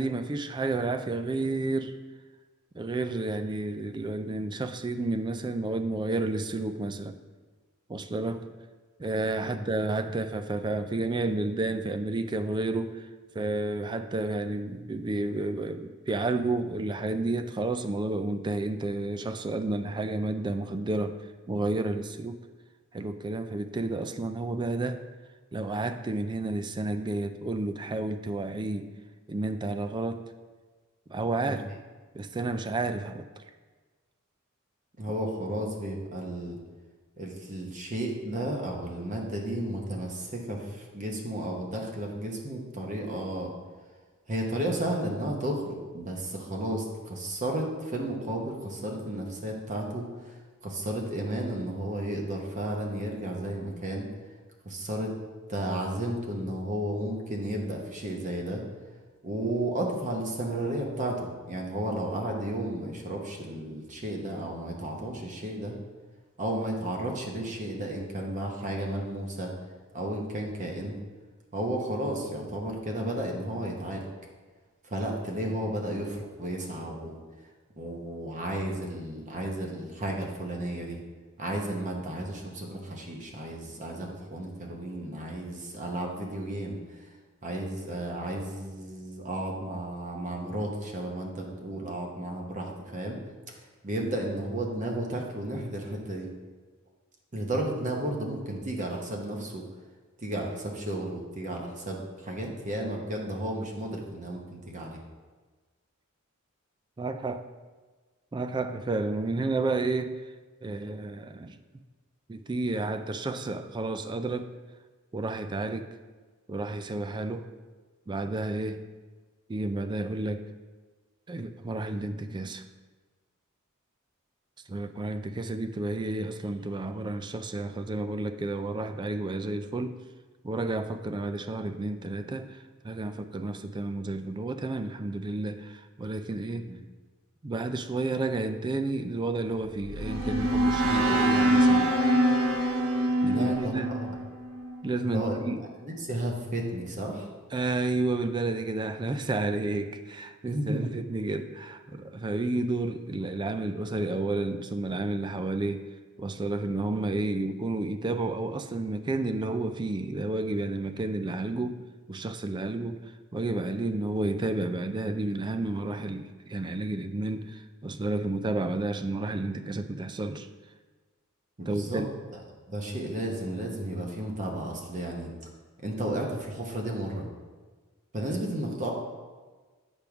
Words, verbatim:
مفيش حاجة بالعافية غير غير يعني ال- إن الشخص يدمن مثلا مواد مغيرة للسلوك مثلا، واصل لك. آه، حتى حتى ف- ف- ف- في جميع البلدان في أمريكا وغيره، فحتى يعني بي- بي- بيعالجوا الحاجات ديت. خلاص الموضوع بقى منتهي، انت شخص أدمن حاجة مادة مخدرة مغيرة للسلوك. حلو الكلام. فبالتالي ده أصلا هو بقى ده، لو قعدت من هنا للسنة الجاية تقول له تحاول توعيه إن أنت على غلط، هو عارف بس أنا مش عارف أبطل. هو خلاص بيبقى ال... الشيء ده أو المادة دي متمسكة في جسمه أو داخلة في جسمه بطريقة، هي طريقة سهلة إنها تخرج، بس خلاص كسرت في المقابل، كسرت النفسية بتاعته، كسرت إيمانه إن هو يقدر فعلا يرجع زي ما كان، كسرت عزيمته إن هو ممكن يبدأ في شيء زي ده، وأضف على الاستمرارية بتاعته. يعني هو لو قعد يوم ما يشربش الشيء ده أو ما يتعاطاش الشيء ده أو ما يتعرضش للشيء ده، إن كان بقى حاجة ملموسة أو إن كان كائن، هو خلاص يعتبر كده بدأ إن هو يتعالج. فلا تلاقيه هو بدأ يفرق ويسعى و... وعايز ال... عايز الحاجة الفلانية دي، عايز المادة، عايز أشرب سجارة حشيش، عايز عايز آخد حقنة هيروين، عايز ألعب فيديو جيم، عايز آه، عايز أقعد مع مع مراتي شبه ما أنت بتقول، أقعد معاها براحتي، فاهم؟ بيبدأ إن هو دماغه تاكله ناحية الحتة دي، لدرجة إنها برضه ممكن تيجي على حساب نفسه، تيجي على حساب شغله، تيجي على حساب حاجات ياما بجد هو مش مدرك إنها ممكن تيجي عليه. معاك حق، معاك حق فعلا. ومن هنا بقى إيه، آه، بتيجي حتى الشخص خلاص أدرك وراح يتعالج وراح يسوي حاله، بعدها إيه، يجي بعدها يقول لك مراحل الانتكاسة. أصل لك مراحل الانتكاسة دي بتبقى هي هي أصلا بتبقى عبارة عن الشخص، يعني خلاص زي ما بقول لك كده، هو راح يتعالج بقى زي الفل، وراجع يفكر بعد شهر اتنين تلاتة، راجع يفكر نفسه تمام وزي الفل، هو تمام الحمد لله، ولكن إيه، بعد شوية راجع تاني للوضع اللي هو فيه، أيا كان الحب الشديد أو أي حاجة سواء. من لا اللي هنا هو اللي لازم هو تجيب. نفسي هفتني صح. ايوه بالبلدي كده احنا بس عليك لسه لفتني كده. فبيجي دور العامل الاسري اولا ثم العامل اللي حواليه، واصل لك ان هم ايه، يكونوا يتابعوا او اصلا المكان اللي هو فيه ده واجب، يعني المكان اللي عالجه والشخص اللي عالجه واجب عليه ان هو يتابع بعدها. دي من اهم مراحل يعني علاج الادمان، واصل لك المتابعه بعدها عشان مراحل الانتكاسات ما تحصلش. طب بالظبط، ده, ده شيء لازم لازم يبقى فيه متابعة. أصل يعني أنت وقعت في الحفرة دي مرة، فنسبة إنك تقع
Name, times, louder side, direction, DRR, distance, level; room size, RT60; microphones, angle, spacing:
voice 1, 0.0-2.0 2.8-7.2 7.9-8.5 9.0-13.1 13.3-21.2 21.5-22.4 22.9-25.0 25.5-28.9 29.3-30.3 31.1-31.6 32.1-33.4 107.0-107.5 108.3-110.2 110.6-111.6 112.3-114.5 115.1-115.9 116.5-117.5 118.1-118.8 119.5-120.4 121.3-122.6 124.7-130.0 130.4-136.7 137.4-142.0 143.2-144.0 144.8-145.7 147.5-155.9 156.2-161.8 162.1-163.0 163.3-170.5 171.7-172.1, right 2 dB, 20° right, 10 dB, 0.3 m, -31 dB
voice 2, 9.4-9.7 31.5-31.6 35.0-36.6 37.2-43.5 44.3-54.1 54.6-55.1 55.5-58.6 59.2-65.8 66.4-69.5 69.9-71.0 71.5-74.0 74.8-77.2 77.8-81.0 81.4-87.1 87.4-93.2 93.8-96.3 97.3-99.7 100.2-105.0 136.7-136.8 143.2-144.1 145.0-145.3 145.8-147.3 150.4-150.9 171.6-172.0 172.7-175.3 175.8-177.3 178.1-178.9, right 1 dB, 35° right, 0 dB, 1.0 m, -33 dB
sound 1, 139.5-144.8, right 1 dB, 85° right, 1.2 m, -25 dB
8.2 x 3.5 x 5.9 m, 1.4 s
head